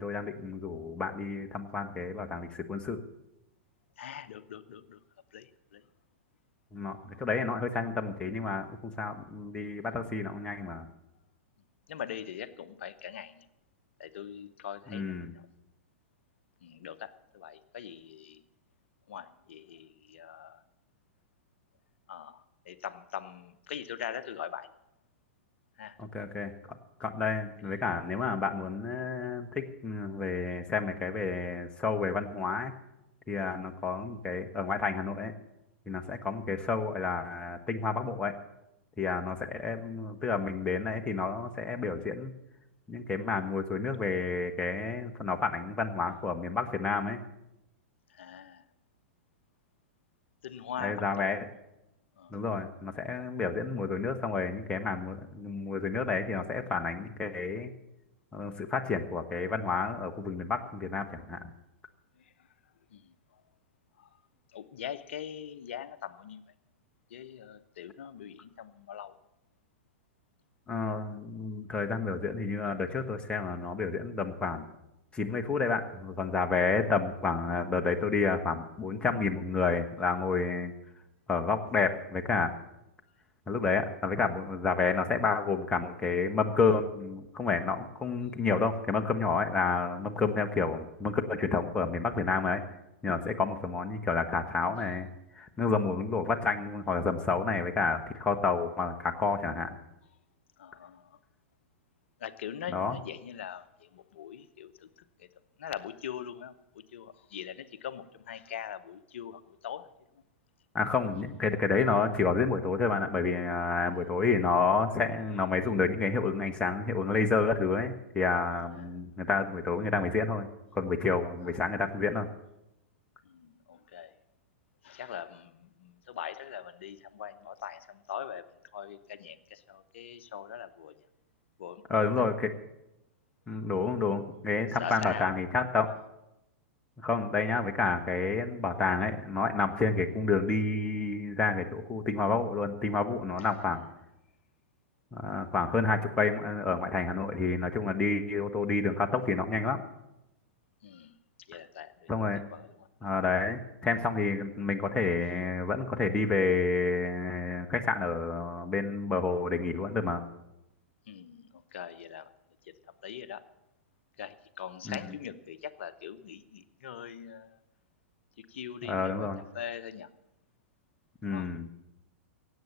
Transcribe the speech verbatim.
Tôi đang định rủ bạn đi tham quan cái bảo tàng lịch sử quân sự. À, được, được, được, được, hợp lý, hợp lý. Nó, cái chỗ đấy thì nó hơi xa trung tâm một tí nhưng mà cũng không sao, đi bắt taxi nó cũng nhanh mà. Nếu mà đi thì chắc cũng phải cả ngày. Tại tôi coi thấy ừ. Ừ, được đó, thứ bảy có gì ngoài vậy thì uh, uh, thì tầm tầm cái gì tôi ra đó tôi gọi bạn. Ha. Ok ok. Còn, còn đây với cả nếu mà bạn muốn thích về xem mấy cái về show về văn hóa ấy, thì uh, nó có một cái ở ngoại thành Hà Nội ấy thì nó sẽ có một cái show gọi là Tinh Hoa Bắc Bộ ấy, thì uh, nó sẽ tức là mình đến đấy thì nó sẽ biểu diễn những cái màn múa rối nước về cái nó phản ánh văn hóa của miền Bắc Việt Nam ấy. À, Tinh Hoa đấy, giá vé đúng rồi, nó sẽ biểu diễn múa rối nước, xong rồi những cái màn múa, múa rối nước đấy thì nó sẽ phản ánh những cái, cái uh, sự phát triển của cái văn hóa ở khu vực miền Bắc Việt Nam chẳng hạn. Ừ. Ủa, giá cái giá nó tầm bao nhiêu vậy? Với uh, tiểu nó biểu diễn trong bao lâu? Ờ, thời gian biểu diễn thì như là đợt trước tôi xem là nó biểu diễn tầm khoảng chín mươi phút đấy bạn, còn giá vé tầm khoảng đợt đấy tôi đi là khoảng bốn trăm nghìn một người, là ngồi ở góc đẹp, với cả lúc đấy với cả giá vé nó sẽ bao gồm cả một cái mâm cơm, không phải nó không nhiều đâu, cái mâm cơm nhỏ ấy là mâm cơm theo kiểu mâm cơm truyền thống của miền Bắc Việt Nam ấy, nhưng mà sẽ có một số món như kiểu là cà cháo này, nước dầm muối luộc vắt chanh hoặc là dầm sấu này, với cả thịt kho tàu hoặc là cá kho chẳng hạn. Là kiểu nó, nó dạng như là một buổi kiểu thưởng thức nghệ thuật, nó là buổi trưa luôn á, buổi trưa vì là nó chỉ có một trong hai ca là buổi trưa hoặc buổi tối. À không, cái cái đấy nó chỉ có diễn buổi tối thôi bạn ạ, bởi vì à, buổi tối thì nó sẽ nó mới dùng được những cái hiệu ứng ánh sáng, hiệu ứng laser các thứ ấy, thì à, người ta buổi tối người ta mới diễn thôi, còn buổi chiều buổi sáng người ta không diễn đâu. Ok, chắc là thứ bảy đó là mình đi tham quan bảo tàng, xong tối về mình coi ca nhạc, cái show cái show đó là vừa nhỉ? Vừa ờ đúng rồi, cái đúng đúng cái tham quan bảo tàng thì chắc đâu không đây nhá, với cả cái bảo tàng ấy nó lại nằm trên cái cung đường đi ra cái chỗ khu Tinh Hoa Bắc Bộ luôn. Tinh Hoa Bắc Bộ nó nằm khoảng uh, khoảng hơn hai chục cây ở ngoại thành Hà Nội, thì nói chung là đi, đi ô tô đi đường cao tốc thì nó cũng nhanh lắm. Ừ. Yeah, xong rồi à, đấy xem xong thì mình có thể vẫn có thể đi về khách sạn ở bên bờ hồ để nghỉ vẫn được mà. Ừ, ok, vậy là dịch hợp lý rồi đó. Ok, còn sáng ừ. chủ nhật thì chắc là kiểu nghỉ nghỉ ngơi chiêu chiêu đi, ờ, đúng rồi. Cà phê thôi nhỉ. Ừ.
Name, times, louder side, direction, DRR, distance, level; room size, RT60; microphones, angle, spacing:
voice 1, 0.0-3.0 6.7-10.9 14.9-15.3 26.0-32.7 33.3-35.3 35.9-38.4 39.0-42.3 42.9-47.2 50.8-51.4 52.3-57.7 58.3-61.4 70.7-74.6 75.1-80.7 81.3-82.5 83.5-92.6 93.0-95.1 95.3-99.7 102.7-103.0 110.7-120.5 120.7-122.3 131.9-132.5 133.5-135.9 137.0-143.8 145.1-149.8 152.1-152.4 153.0-160.2 164.9-165.0 168.8-169.4 171.2-171.7, left 4 dB, 15° left, 4 dB, 1.2 m, -30 dB
voice 2, 4.0-5.0 5.3-5.8 6.8-7.3 11.9-13.5 14.0-15.5 16.6-18.4 19.1-20.6 22.1-24.7 25.8-26.0 48.1-48.6 50.4-51.4 52.2-52.4 62.2-62.5 62.9-63.4 64.0-64.1 64.5-66.5 67.1-69.2 100.6-101.2 102.2-105.3 105.6-109.9 113.9-114.0 118.8-118.9 121.4-121.6 123.2-124.1 124.8-128.4 128.7-130.9 131.6-132.1 134.8-135.4 143.3-143.7 150.8-151.1 151.5-152.1 152.5-152.9 161.1-162.3 162.6-162.7 163.0-163.4 164.2-167.6 168.5-170.1 171.3-171.5, left 9 dB, 65° left, 14 dB, 0.8 m, -42 dB
17.0 x 8.1 x 7.3 m, 0.88 s
figure-of-eight pair, 105°, 7 cm